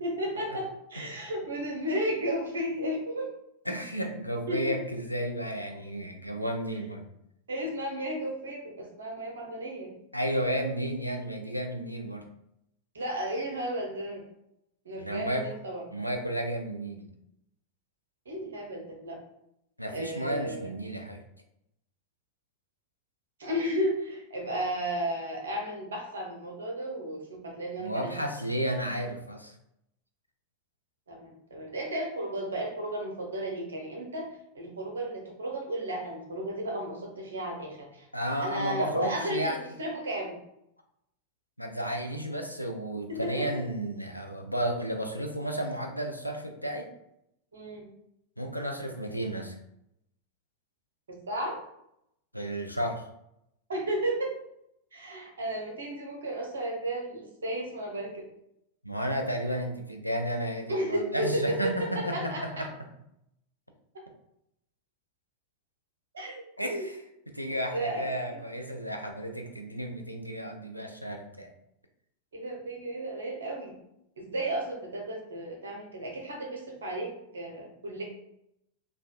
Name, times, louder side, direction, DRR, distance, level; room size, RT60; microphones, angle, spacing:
voice 1, 0.0-3.3 4.5-4.7 5.7-5.8 7.5-9.9 12.9-14.2 14.8-15.8 18.3-19.2 19.9-20.7 23.4-28.2 31.1-34.3 34.5-38.1 38.4-40.4 43.1-43.6 47.5-47.9 51.1-51.6 53.7-54.3 54.9-58.2 60.7-62.7 66.1-66.8 67.7-68.4 72.3-73.7 74.2-78.0, right 1 dB, 70° right, 0 dB, 0.7 m, -33 dB
voice 2, 3.7-7.1 10.1-12.3 15.0-15.5 15.9-17.1 19.8-21.2 27.8-29.6 38.1-39.7 41.6-46.9 48.4-49.6 52.3-53.0 58.8-62.7 66.6-66.9 67.3-71.5, equal, 90° left, 3 dB, 0.4 m, -32 dB
3.4 x 2.2 x 2.3 m, 0.79 s
figure-of-eight pair, 90°, 0 cm